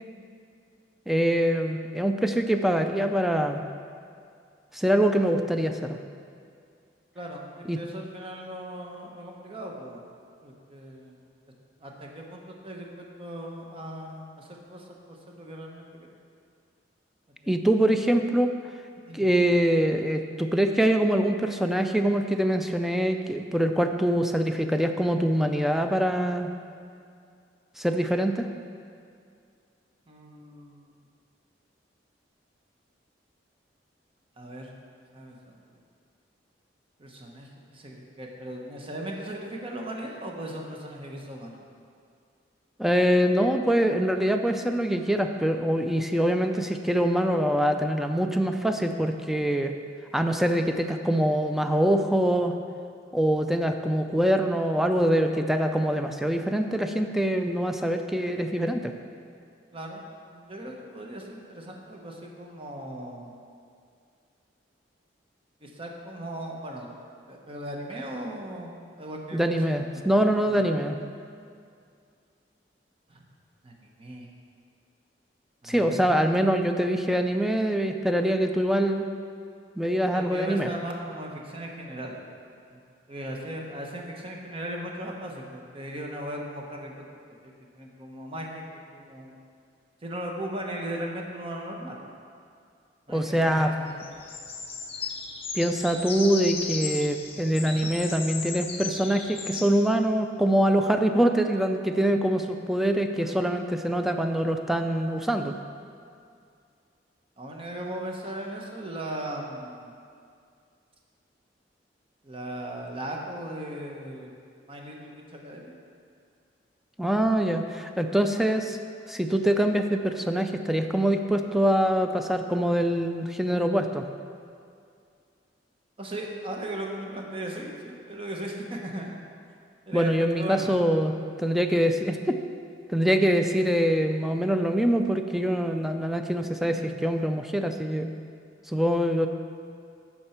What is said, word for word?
eh, es un precio que pagaría para hacer algo que me gustaría hacer. Claro, y eso al final es lo, lo complicado, porque hasta qué punto estoy dispuesto a hacer cosas por ser lo que realmente quiero. Y tú, por ejemplo, que, ¿tú crees que haya como algún personaje como el que te mencioné que, por el cual tú sacrificarías como tu humanidad para ser diferente? Mm, a ver, personaje, ¿pero necesariamente sacrificar la humanidad o puede ser un personaje que sea humano? Eh, no, pues en realidad puede ser lo que quieras, pero, o- y si obviamente si es que eres humano va a tenerla mucho más fácil porque a no ser de que tengas como más ojos o tengas como cuernos o algo de que te haga como demasiado diferente, la gente no va a saber que eres diferente. Claro, yo creo que podría ser interesante algo así como, quizás como, bueno, pero de anime o de De cualquier anime. personaje. No, no, no, de anime. Anime. Sí, o sea, al menos yo te dije de anime, esperaría que tú igual me digas Es algo que de yo anime. pensaba más como en ficción en general. Eh, hacer, hacer ficción en general es mucho más fácil, porque diría una web como Harry Potter, ¿cachai? Que tienen como magia, que como, si no lo ocupan es literalmente lo normal. O Así sea, que, piensa tú de que en el anime también tienes personajes que son humanos, como a los Harry Potter, y dan- que tienen como sus poderes que solamente se nota cuando lo están usando. la única que puedo pensar en eso es la, la, la Ako de My Little Witch Academy. Ah, ya. Entonces, si tú te cambias de personaje, ¿estarías como dispuesto a pasar como del género opuesto? O sea, ahora que lo que me planteé, sí, sí, creo que sí. Bueno, Sería yo en mi probable. caso tendría que decir, tendría que decir eh, más o menos lo mismo porque yo, Na- Nanachi no se sabe si es que hombre o mujer, así que supongo que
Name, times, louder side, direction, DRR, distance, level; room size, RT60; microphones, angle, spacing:
voice 1, 1.1-3.6 4.7-6.0 7.7-7.8 17.5-18.5 19.1-26.5 27.8-28.5 42.8-49.7 50.1-52.5 53.1-58.9 69.3-71.0 75.6-79.1 79.8-80.7 93.1-93.7 95.5-105.5 117.0-118.8 119.1-124.0 129.9-132.4 132.9-138.1 138.7-139.3, equal, ahead, 5 dB, 0.4 m, -24 dB
voice 2, 7.1-10.0 10.4-11.2 11.8-16.1 17.4-17.5 19.0-19.2 30.1-30.9 34.4-34.7 35.1-35.6 37.0-41.7 59.7-63.4 65.6-66.9 67.3-70.0 70.5-70.7 73.1-73.2 73.6-74.3 75.6-76.1 80.1-82.2 82.7-82.8 83.1-87.0 87.7-88.6 88.9-89.4 90.0-92.0 93.1-94.1 97.6-97.9 107.4-110.0 112.2-114.3 114.7-115.8 126.0-129.1 129.9-130.7 131.2-131.3 136.7-136.9, right 1 dB, 30° right, 0 dB, 1.0 m, -38 dB
sound 1, 93.4-99.7, left 5 dB, 35° left, 0.8 m, -36 dB
12.0 x 4.5 x 4.4 m, 2.3 s
head